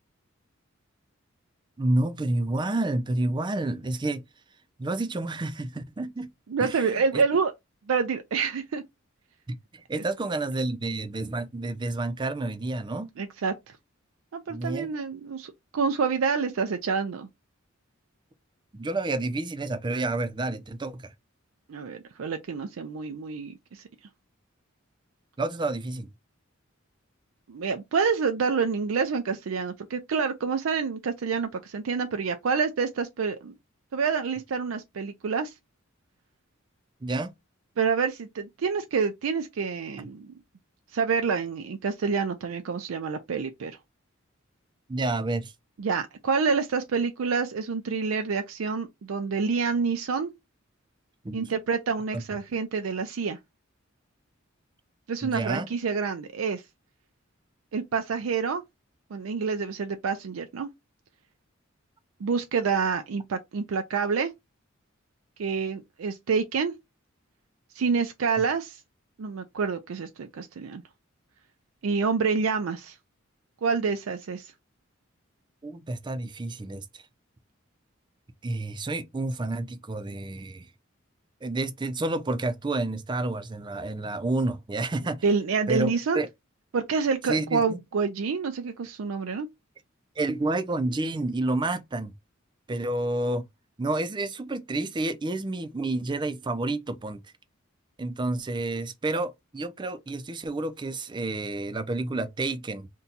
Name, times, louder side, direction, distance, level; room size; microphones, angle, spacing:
voice 1, 1.8-4.2 4.8-6.3 6.6-6.9 9.5-13.1 14.5-14.9 18.7-21.1 25.4-26.1 37.0-37.3 44.9-45.5 51.2-51.5 52.1-52.2 55.2-55.7 75.6-77.0 78.4-80.7 81.4-85.2 85.7-86.3 87.3-87.8 90.2-92.1 92.7-93.4 93.8-97.2 98.0-102.9, right 2 dB, 20° right, 0.4 m, -29 dB
voice 2, 6.5-7.5 7.9-8.8 13.2-13.5 14.3-17.3 21.7-23.8 27.5-33.5 33.9-35.5 37.8-40.4 40.9-43.8 45.8-50.3 51.3-53.4 55.1-56.6 57.7-58.6 59.1-60.7 62.2-64.3 65.4-66.7 67.8-68.8 69.2-70.8 71.8-73.0 73.6-74.5 85.2-86.2 86.7-89.5, right 5 dB, 85° right, 0.4 m, -27 dB
2.7 x 2.2 x 3.8 m
head